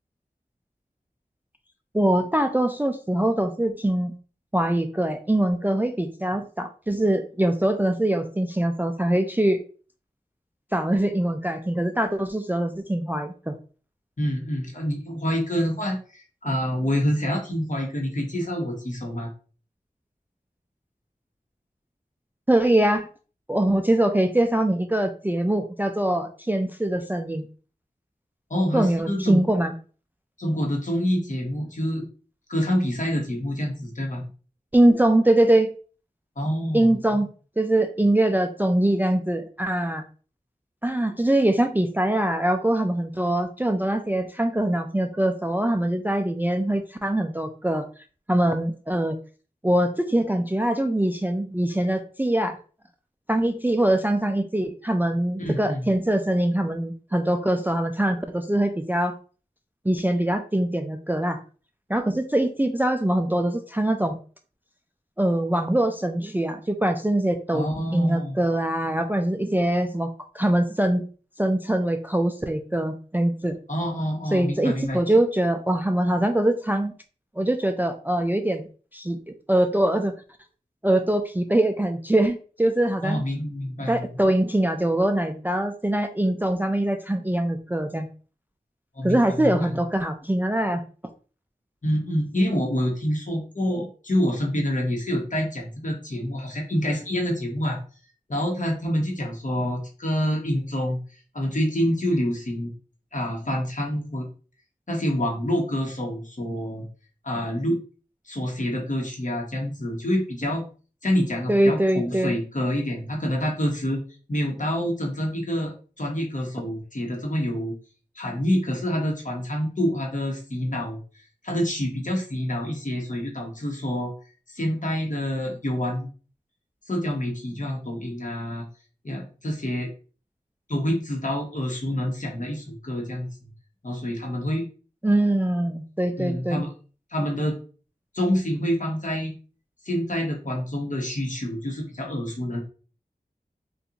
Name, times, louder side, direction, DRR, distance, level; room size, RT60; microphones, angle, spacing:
voice 1, 1.9-4.1 4.5-9.6 10.7-13.6 22.5-23.1 23.5-27.5 28.7-29.7 34.7-35.7 36.7-37.3 37.6-40.0 40.8-47.9 48.3-49.2 49.6-52.6 53.3-59.2 59.8-61.4 61.9-64.2 65.2-67.7 67.9-71.1 71.4-73.6 74.3-76.9 77.4-78.6 78.9-79.2 79.5-80.1 80.8-83.2 83.9-88.1 89.0-90.8 111.5-112.4 135.0-136.6, right 1 dB, 10° right, 6 dB, 0.3 m, -23 dB
voice 2, 14.2-19.3 28.5-29.4 30.4-32.1 32.5-34.3 36.4-36.9 55.4-55.9 67.5-68.4 73.7-75.0 83.0-84.2 88.9-89.7 91.8-97.8 98.3-101.0 101.3-102.7 103.1-104.3 104.9-106.9 107.2-107.8 108.3-110.6 111.0-114.0 114.3-117.7 118.1-124.1 124.5-126.1 126.9-128.7 129.0-129.9 130.7-133.3 133.8-134.6 136.2-136.7 137.1-137.6 138.1-139.3 139.8-142.6, equal, 50° left, 0 dB, 1.1 m, -27 dB
3.8 x 2.5 x 2.8 m, 0.38 s
wide cardioid pair, 60°, 16 cm